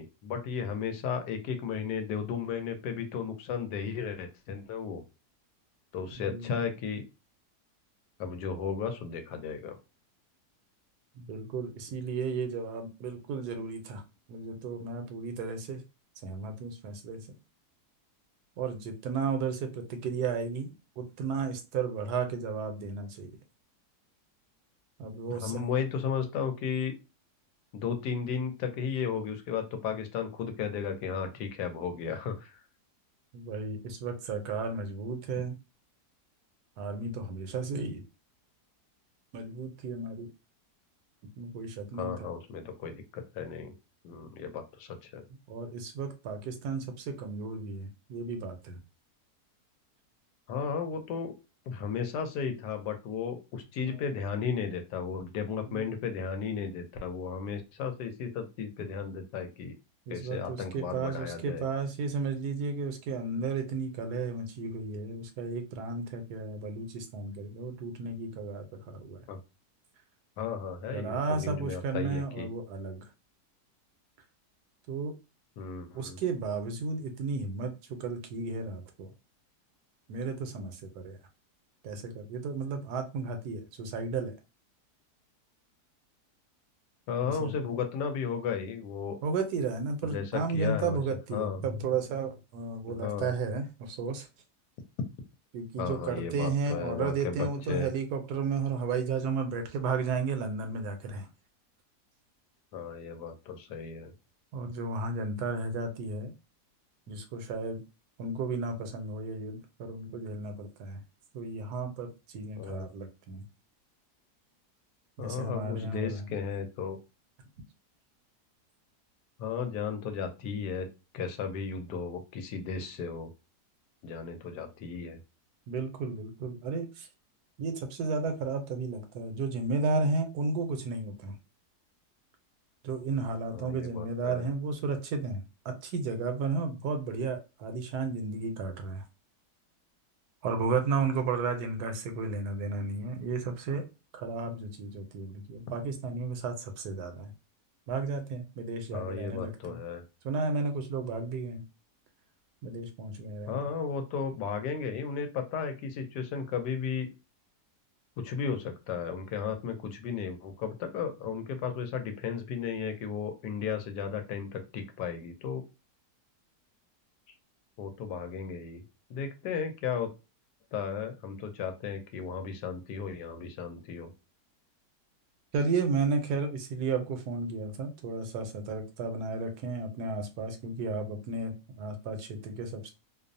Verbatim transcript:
But ये हमेशा एक एक महीने दो दो महीने पे भी तो नुकसानदेह ही रहते हैं ना वो। तो उससे अच्छा है कि अब जो होगा सो देखा जाएगा। बिल्कुल, इसीलिए ये जवाब बिल्कुल जरूरी था। मुझे तो, मैं पूरी तरह से सहमत हूँ इस फैसले से। और जितना उधर से प्रतिक्रिया आएगी उतना स्तर बढ़ा के जवाब देना चाहिए। अब वो हम सम, वही तो समझता हूँ कि दो तीन दिन तक ही ये होगी, उसके बाद तो पाकिस्तान खुद कह देगा कि हाँ ठीक है अब हो गया। भाई इस वक्त सरकार मजबूत है, आर्मी तो हमेशा से ही मजबूत थी हमारी, इसमें कोई शक हाँ नहीं हाँ, था। उसमें तो कोई दिक्कत है नहीं। हम्म, ये बात तो सच है। और इस वक्त पाकिस्तान सबसे कमज़ोर भी है, ये भी बात है। हाँ हाँ, वो तो हमेशा से ही था, बट वो उस चीज पे ध्यान ही नहीं देता, वो डेवलपमेंट पे ध्यान ही नहीं देता, वो हमेशा से इसी सब चीज पे ध्यान देता है कि इस कैसे वक्त उसके आतंकवाद पास बढ़ाया उसके जाए। पास ये समझ लीजिए कि उसके अंदर इतनी कलह मची हुई है। उसका एक प्रांत है क्या, बलूचिस्तान करके, वो टूटने की कगार पर खड़ा हुआ है। हाँ हाँ हाँ, है ये तो, जरा सा न्यूज में पुश आता करना ही है है और कि वो अलग। तो हम्म हम्म। उसके बावजूद इतनी हिम्मत जो कल की है रात को, मेरे तो समझ से परे है। कैसे कर, ये तो मतलब आत्मघाती है, सुसाइडल है। हाँ, ऐसा उसे भुगतना भी होगा ही वो, भुगत ही रहा है ना, पर जैसा आम किया है जनता वैसा। भुगतती है हाँ तब थोड़ा सा अ, वो लगता हाँ है अफसोस। क्योंकि हाँ जो हाँ, ये करते बात हैं, तो है, ऑर्डर वहाँ के देते हैं, वो तो बच्चे। हेलीकॉप्टर में और हवाई जहाज़ों में बैठ के भाग जाएंगे, लंदन में जाके रहेंगे। हाँ, ये बात तो सही है। और जो वहाँ जनता रह जाती है, जिसको शायद उनको भी ना पसंद हो ये युद्ध, पर उनको झेलना पड़ता है। तो यहाँ पर चीज़ें हाँ खराब लगती हैं, जैसे हाँ, अब हमारे उस यहाँ हो देश रहा के है। हैं तो हाँ, जान तो जाती ही है। कैसा भी युद्ध हो, वो किसी देश से हो, जाने तो जाती ही है। बिल्कुल बिल्कुल। अरे ये सबसे ज़्यादा खराब तभी लगता है, जो जिम्मेदार हैं उनको कुछ नहीं होता। जो इन हालातों हाँ, के ये बात तो जिम्मेदार है। हैं वो सुरक्षित हैं, अच्छी जगह पर हैं और बहुत बढ़िया आलीशान जिंदगी काट रहे हैं। और भुगतना उनको पड़ रहा है जिनका इससे कोई लेना देना नहीं है। ये सबसे खराब जो चीज़ होती है उनकी, और पाकिस्तानियों के साथ सबसे ज़्यादा है। भाग जाते हैं, विदेश जाके हाँ, ये रहने बात लगते तो हैं। है। सुना है मैंने, कुछ लोग भाग भी गए हैं, विदेश पहुंच गए हैं हाँ रहने। हाँ, वो तो भागेंगे ही, उन्हें पता है कि सिचुएशन कभी भी कुछ भी हो सकता है, उनके हाथ में कुछ भी नहीं, वो कब तक, उनके पास वैसा डिफेंस भी नहीं है कि वो इंडिया से ज्यादा टाइम तक टिक पाएगी, तो वो तो भागेंगे ही। देखते हैं क्या होता है। हम तो चाहते हैं कि वहां भी शांति हो, यहाँ भी शांति हो। चलिए, मैंने खैर इसीलिए आपको फ़ोन किया था, थोड़ा सा सतर्कता बनाए रखें अपने आसपास, क्योंकि आप अपने आसपास क्षेत्र के सब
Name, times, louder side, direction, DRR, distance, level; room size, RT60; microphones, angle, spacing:
voice 1, 0.0-5.0 5.9-7.0 8.2-9.7 25.3-26.9 27.7-32.6 41.9-43.7 44.0-45.2 50.5-51.3 51.7-59.7 60.1-61.6 69.3-69.4 70.4-72.5 75.6-76.2 87.1-89.2 90.0-91.0 91.3-91.6 93.0-93.3 95.8-97.9 102.7-104.1 112.6-112.9 115.2-117.0 119.4-120.9 121.1-123.3 124.0-125.2 133.5-134.4 148.9-150.0 153.5-157.1 158.2-165.6 167.8-168.8 169.1-170.1 170.7-174.1, left 6 dB, 85° left, 7 dB, 1.2 m, -34 dB
voice 2, 6.1-6.6 11.2-14.0 14.3-15.8 16.2-17.2 18.6-23.3 25.0-25.6 33.3-35.5 36.8-38.0 39.3-40.3 41.4-42.3 45.5-48.8 53.8-54.1 55.7-55.9 60.1-69.2 70.9-73.0 74.9-75.1 75.9-79.1 80.1-81.2 81.8-84.3 87.2-87.7 89.2-94.3 95.5-101.3 104.5-106.3 107.1-107.8 108.2-111.0 111.3-113.4 115.2-116.3 125.7-127.1 127.6-131.4 132.8-139.0 140.4-143.8 144.1-147.3 147.9-149.8 150.2-151.6 152.6-153.7 175.5-182.9, right 4 dB, 75° right, 6 dB, 1.1 m, -33 dB
2.8 x 2.0 x 2.5 m, 0.28 s
omnidirectional pair, 1.8 m